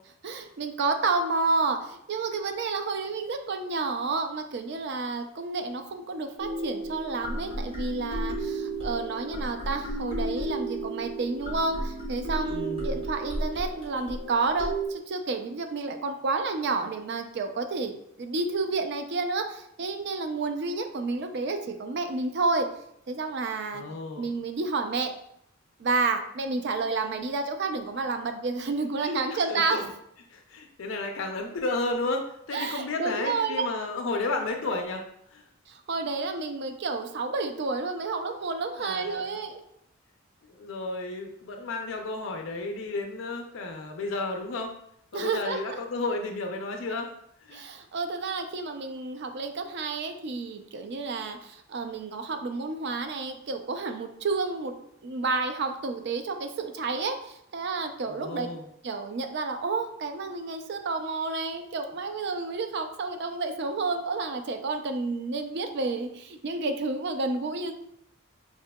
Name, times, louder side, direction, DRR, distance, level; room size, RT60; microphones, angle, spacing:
voice 1, 0.2-17.9 18.2-22.7 23.1-23.8 24.2-25.1 25.8-29.9 32.5-33.7 35.7-39.6 45.1-45.8 47.5-54.7 55.0-58.5 58.8-67.7, right 3 dB, 55° right, 6 dB, 0.4 m, -30 dB
Kalimba wooden, 6.4-14.9, right 1 dB, 30° right, 1.0 m, -33 dB
voice 2, 12.5-12.9 23.7-24.5 29.0-29.9 30.3-35.0 35.3-35.4 38.7-39.4 40.4-44.7 45.1-47.1 47.4-47.6 58.1-58.6, left 2 dB, 65° left, 4 dB, 0.4 m, -32 dB
4.7 x 2.7 x 2.2 m, 0.72 s
head